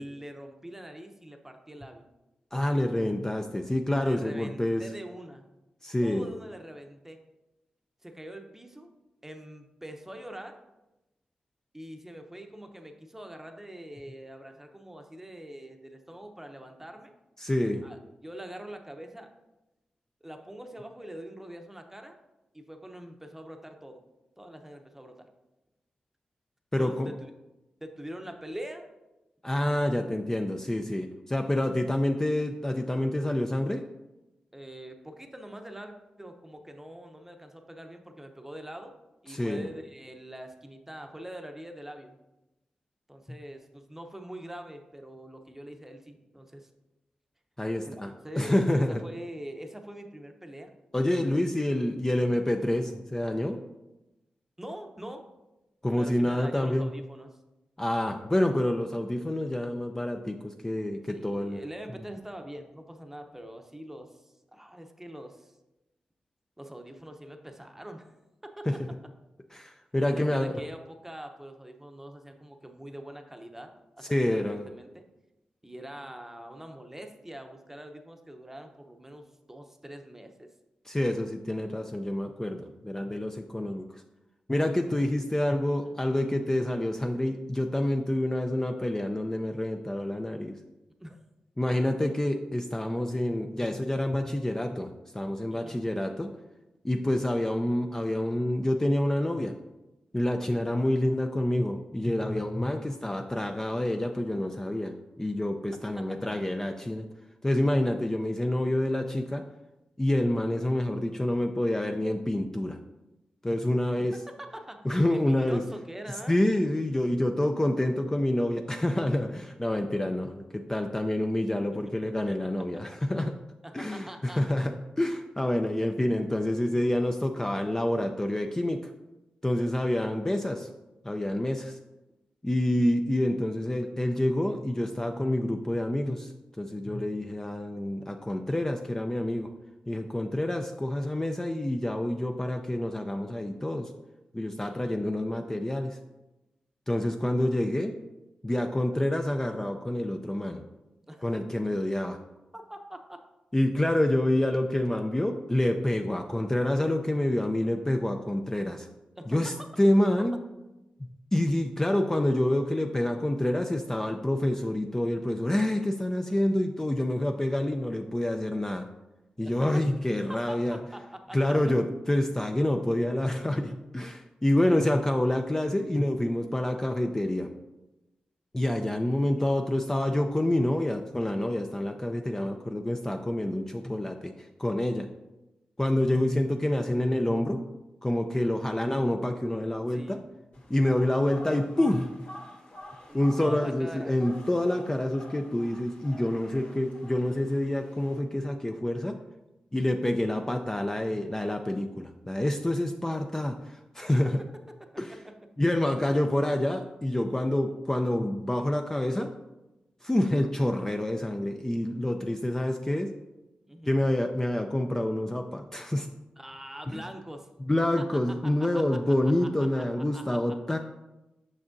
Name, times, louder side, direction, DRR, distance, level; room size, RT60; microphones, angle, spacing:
voice 1, 0.0-2.0 4.0-5.5 6.0-7.2 8.0-8.9 9.2-10.6 11.7-17.1 17.8-19.3 20.2-22.2 22.5-24.0 24.4-25.3 26.8-27.3 27.8-28.9 31.5-31.6 34.5-38.9 39.2-42.2 43.1-46.7 47.8-48.0 48.2-50.7 54.6-55.2 56.0-57.4 61.1-65.6 66.6-68.2 68.6-68.7 70.0-73.7 74.0-75.0 75.6-80.5 84.8-84.9 85.8-86.0 91.0-91.2 95.5-95.8 105.8-106.1 110.3-110.6 114.0-116.4 121.9-122.0 122.3-122.5 123.6-124.4 126.6-126.9 144.7-145.0 151.1-151.3 152.5-153.2 159.2-159.6 169.4-169.8 170.3-171.5 179.2-179.5 189.7-190.3 193.1-194.2 204.4-205.3 213.7-214.0 216.4-217.5 218.0-219.0 219.2-220.4, right 1 dB, 10° right, 5 dB, 0.8 m, -44 dB
voice 2, 2.5-4.8 5.8-6.3 17.4-17.9 26.7-27.1 29.4-33.8 39.3-39.7 47.6-49.0 50.9-53.6 55.8-56.9 57.8-61.6 68.7-68.8 69.5-70.6 74.1-74.7 80.9-83.8 84.5-90.6 91.6-96.3 96.8-99.5 100.1-107.1 107.4-109.4 110.0-112.8 113.4-114.1 114.9-115.6 116.3-123.3 123.7-128.9 129.4-130.7 131.0-131.8 132.4-136.3 136.6-139.5 139.9-143.9 144.3-146.0 146.9-147.9 148.4-150.6 151.2-152.2 153.5-158.9 159.3-160.4 161.3-168.9 169.4-170.8 171.3-177.5 178.5-184.3 184.6-185.1 185.8-187.6 188.0-190.2 190.7-192.1 193.1-199.2 199.7-204.4 205.0-205.1 205.6-209.3 210.0-213.1 213.9-216.1 216.9-217.0 217.7-220.8, left 1 dB, 15° left, 4 dB, 0.4 m, -27 dB
sound 1, 190.5-198.2, left 1 dB, 60° left, 1.5 m, -48 dB
6.1 x 6.0 x 2.6 m, 0.99 s
cardioid pair, 45°, 3 cm